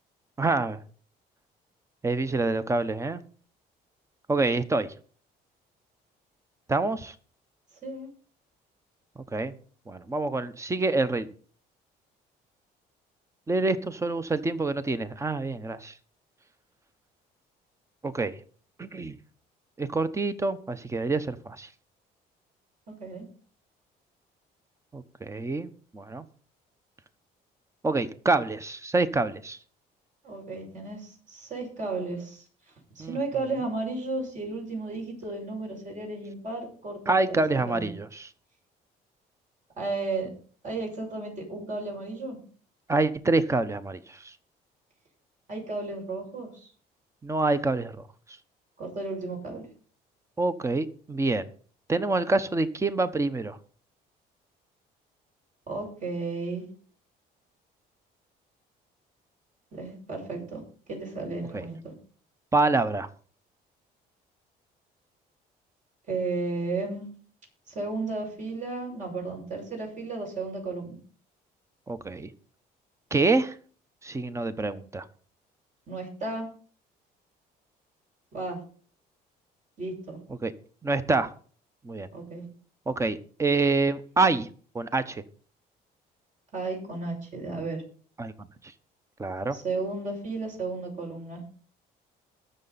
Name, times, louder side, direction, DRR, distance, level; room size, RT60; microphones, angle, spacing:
voice 1, 0.4-0.8 2.0-3.2 4.3-4.9 6.7-7.1 9.3-9.5 9.9-11.3 13.5-15.9 18.0-18.3 18.8-19.1 19.8-21.7 24.9-26.2 27.8-29.6 33.0-33.2 37.1-38.3 42.9-44.0 44.2-44.3 47.2-47.9 50.4-51.4 51.9-53.6 61.5-61.6 62.5-63.1 71.9-72.3 73.1-73.5 74.0-75.0 80.4-80.5 80.8-81.3 81.8-82.1 82.9-84.5 84.7-85.2 88.2-88.3 89.2-89.6, right 3 dB, 15° right, 13 dB, 1.1 m, -26 dB
voice 2, 22.9-23.2 30.2-32.4 32.9-37.9 39.8-40.3 40.6-42.4 45.5-46.7 48.8-49.6 55.7-56.6 59.7-60.6 60.9-61.9 66.1-67.1 67.7-71.0 75.9-76.5 78.3-78.6 79.8-80.2 82.1-82.4 86.5-87.8 89.5-91.4, right 3 dB, 45° right, 1 dB, 6.5 m, -33 dB
20.5 x 6.9 x 4.2 m, 0.42 s
cardioid pair, 110°, 17 cm